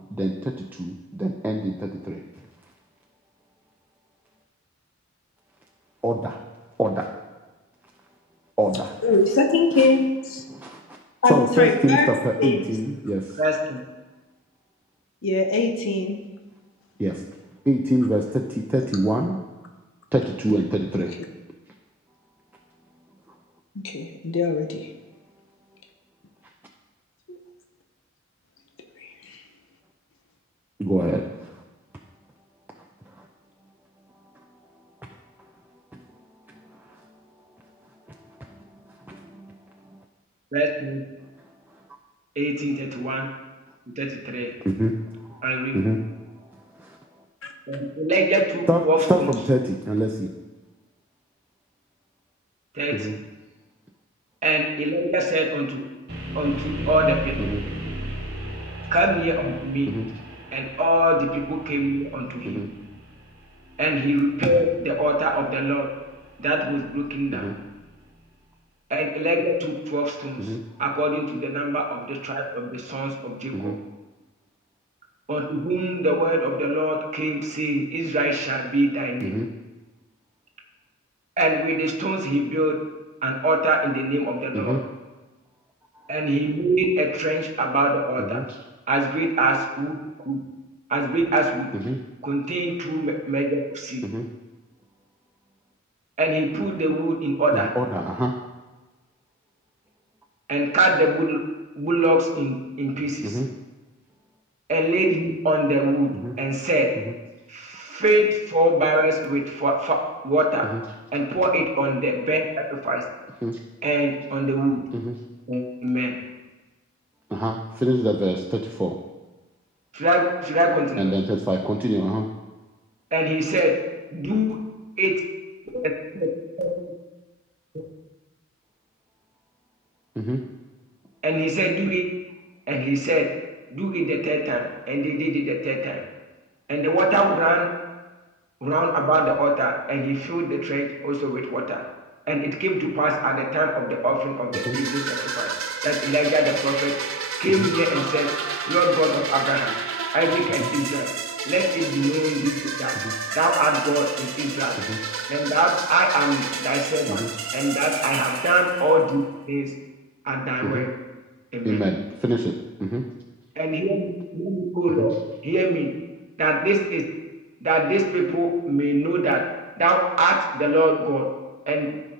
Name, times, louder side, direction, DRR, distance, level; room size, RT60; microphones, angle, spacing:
voice 1, 0.1-2.2 6.0-6.4 6.8-7.1 8.6-8.9 9.8-9.9 10.5-11.0 11.2-13.4 17.0-17.2 17.7-19.4 20.1-21.1 30.8-31.3 33.2-33.3 35.9-36.0 36.8-37.0 38.4-38.5 38.9-39.5 44.6-45.0 45.3-45.5 45.7-46.1 46.8-47.0 48.7-50.3 52.9-53.1 57.4-57.6 59.9-60.1 62.4-62.7 67.3-67.5 70.4-70.6 73.5-73.8 79.2-79.5 84.5-84.8 88.2-88.6 91.7-92.0 94.0-94.3 97.5-98.3 103.2-103.5 106.2-106.4 107.1-107.2 110.7-110.8 113.4-113.6 114.9-115.2 117.3-118.9 121.0-122.3 130.2-130.4 144.7-144.8 147.6-147.7 150.6-150.7 153.0-153.1 154.9-155.0 157.1-157.3 160.6-160.9 161.6-163.0 165.0-165.1, right 1 dB, 10° right, 0 dB, 0.4 m, -25 dB
voice 2, 9.0-10.4 11.2-12.1 12.4-12.6 15.2-16.2 20.9-21.0 23.8-24.9 27.3-27.4 29.0-29.1, left 3 dB, 70° left, 4 dB, 0.7 m, -21 dB
voice 3, 13.4-13.8 40.5-41.0 42.4-43.3 44.0-44.5 45.4-45.8 47.7-49.0 52.7-53.1 54.4-55.8 56.3-57.6 58.9-60.0 60.5-62.6 63.8-65.9 66.4-67.5 68.9-70.5 70.8-73.7 75.3-79.4 81.4-82.8 83.2-84.8 86.1-88.4 88.9-89.9 90.2-90.4 90.9-91.7 92.2-94.0 96.2-97.7 100.5-101.4 101.8-103.4 104.7-106.9 107.5-110.7 111.1-112.4 112.8-113.0 113.8-114.8 115.5-116.1 119.9-121.1 123.1-123.8 124.1-124.6 125.0-125.2 125.7-126.3 126.6-126.7 131.2-132.0 132.7-133.3 133.7-136.0 136.7-137.7 138.6-141.8 142.3-145.5 145.8-147.0 147.4-148.3 148.7-149.7 150.1-151.1 151.4-153.0 153.3-154.8 155.3-157.2 157.5-159.7 160.2-160.9 161.5-161.8 163.6-165.1 165.4-165.9 166.4-167.0 167.6-169.4 169.8-171.3 171.7-172.0, right 1 dB, 35° right, 2 dB, 1.1 m, -23 dB
sound 1, 56.1-68.0, right 1 dB, 50° right, 1.5 m, -36 dB
sound 2, 144.5-159.3, right 6 dB, 80° right, 0.6 m, -30 dB
14.5 x 4.9 x 2.8 m, 1.2 s
head